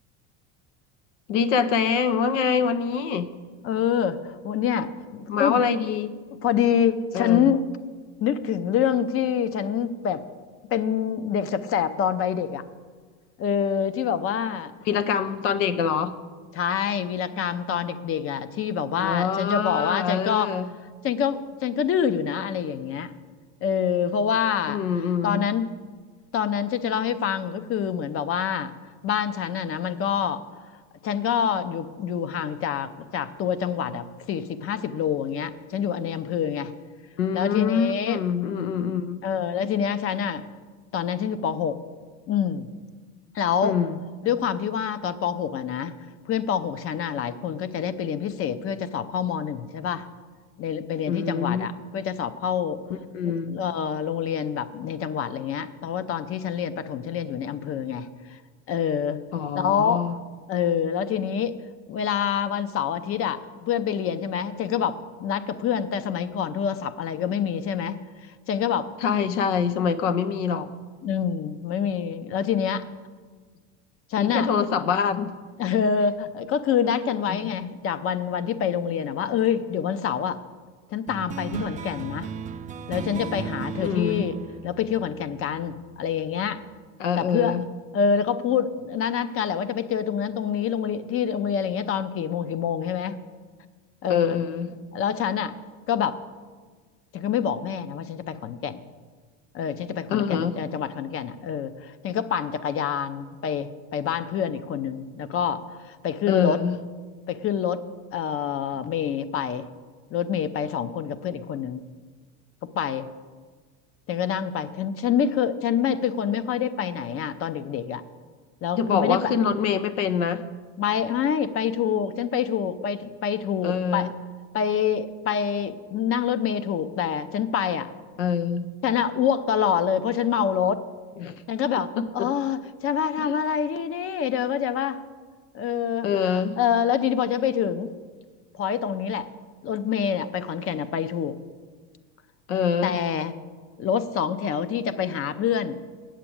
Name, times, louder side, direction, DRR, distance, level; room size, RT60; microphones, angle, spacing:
voice 1, 1.3-3.3 5.3-6.1 7.1-7.6 14.9-16.2 19.0-20.7 24.7-25.5 37.2-39.2 43.6-44.0 51.1-51.7 53.1-53.6 59.3-60.2 69.0-70.7 74.2-75.3 77.3-77.7 83.8-84.3 87.0-87.7 94.1-94.7 100.1-100.6 106.3-106.8 118.7-120.4 123.6-124.2 128.2-128.7 131.2-131.4 132.0-132.3 133.2-133.3 136.0-136.6 142.5-143.0, left 7 dB, 90° left, 12 dB, 0.8 m, -25 dB
voice 2, 3.6-5.7 6.4-7.6 8.2-10.2 10.7-12.6 13.4-14.7 16.5-20.5 21.0-23.1 23.6-24.8 25.2-25.7 26.3-28.7 29.0-30.4 31.0-36.7 37.3-38.2 39.2-40.5 40.9-41.8 42.3-42.7 43.3-43.8 44.2-45.9 46.3-50.1 50.6-52.8 53.2-58.4 58.7-59.2 59.5-60.1 60.5-61.5 61.9-68.1 68.5-68.9 71.0-72.9 74.1-74.5 75.6-80.4 80.9-82.3 82.9-84.4 84.6-86.6 87.2-87.6 87.9-93.2 94.0-94.4 94.9-95.6 95.9-96.2 97.1-98.9 99.5-105.6 105.9-106.6 107.3-107.8 108.1-109.7 110.1-111.8 112.6-113.1 114.1-118.0 118.6-119.3 120.8-124.1 124.5-127.9 128.8-130.8 131.5-135.0 135.5-136.1 136.3-137.9 138.5-139.3 139.6-141.4 142.8-143.3 143.8-145.8, left 8 dB, 40° left, 13 dB, 0.7 m, -26 dB
sound 1, 81.1-86.0, right 5 dB, 20° right, 0.5 m, -36 dB
8.0 x 7.5 x 8.5 m, 1.5 s
supercardioid pair, 120°, 35 cm